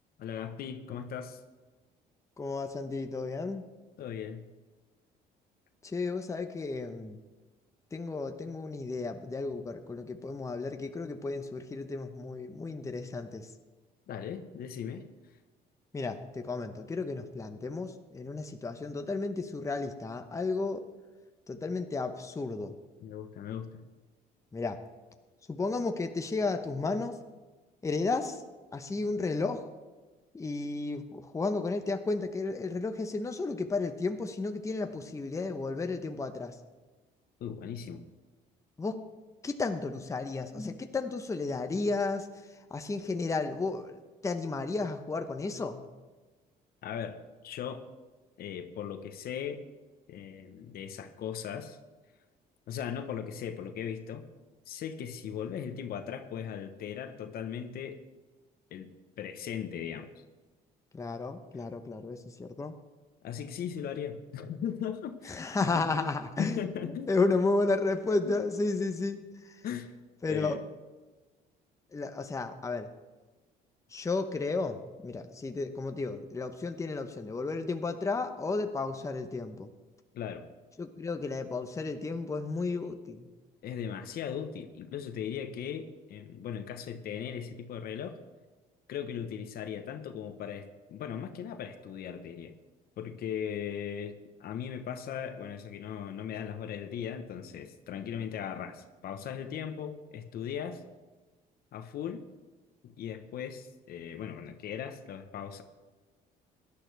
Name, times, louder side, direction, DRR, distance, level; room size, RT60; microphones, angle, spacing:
voice 1, 0.2-1.4 4.0-4.5 14.1-15.1 23.0-23.8 37.4-38.0 46.8-47.2 47.4-47.8 48.4-49.6 50.1-51.8 52.7-54.2 54.7-58.0 58.7-60.2 63.2-67.1 68.2-68.3 69.6-69.9 70.3-70.6 80.1-80.5 83.6-88.2 88.9-92.5 93.0-100.8 101.7-102.2 102.8-105.6, left 8 dB, 65° left, 8 dB, 1.1 m, -38 dB
voice 2, 2.4-3.6 5.8-7.2 7.9-13.5 15.9-20.8 21.5-22.7 24.5-24.8 25.5-27.2 27.8-28.4 28.7-29.6 30.3-36.6 38.8-39.1 39.4-45.8 60.9-62.7 65.3-69.6 70.2-70.6 71.9-72.9 73.9-79.7 80.8-83.3, left 3 dB, 20° left, 6 dB, 0.9 m, -33 dB
17.0 x 11.5 x 3.4 m, 1.3 s
cardioid pair, 110°, 17 cm